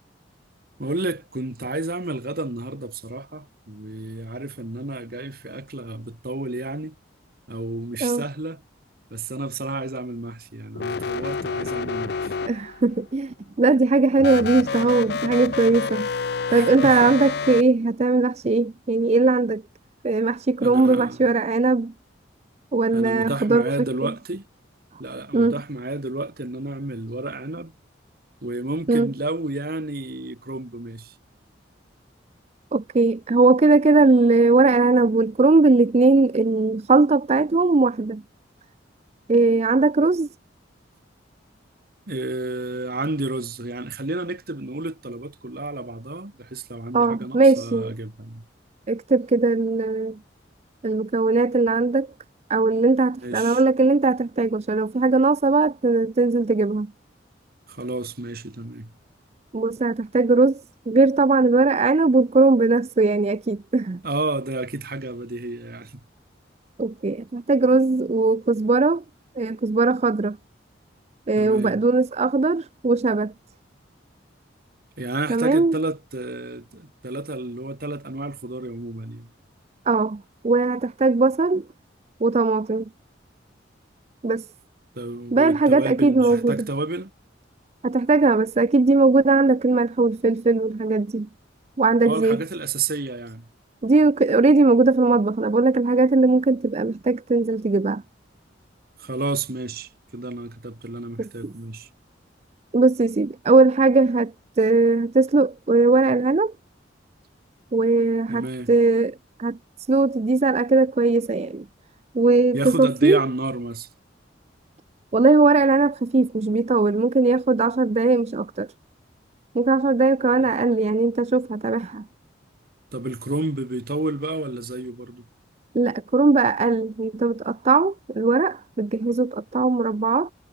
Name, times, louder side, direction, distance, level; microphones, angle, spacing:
voice 1, 0.8-6.9 7.5-8.6 9.1-12.3 16.5-17.1 20.6-21.2 22.9-24.4 25.0-27.7 28.4-31.1 42.1-48.4 53.2-53.6 57.7-58.9 64.0-66.0 71.4-71.8 75.0-79.3 85.0-87.1 92.1-93.5 99.0-101.9 108.3-108.7 112.5-113.9 122.9-125.2, right 2 dB, 50° right, 1.8 m, -31 dB
sound 1, 10.7-12.9 14.2-17.6, left 5 dB, 55° left, 0.5 m, -28 dB
voice 2, 12.4-16.1 16.5-19.6 20.0-21.9 22.7-23.7 24.0-24.1 25.3-25.6 28.9-29.1 32.7-38.2 39.3-40.3 46.9-47.9 48.9-50.2 50.8-52.1 52.5-56.9 59.5-64.0 66.8-69.0 69.4-70.4 71.3-73.3 75.3-75.8 79.9-81.6 82.2-82.9 84.2-84.5 85.3-86.7 87.8-91.3 91.8-92.4 93.8-98.0 101.2-101.5 102.7-106.5 107.7-109.6 109.9-111.7 112.1-113.2 115.1-118.7 119.5-122.0 125.7-130.3, right 3 dB, 35° right, 0.4 m, -19 dB
head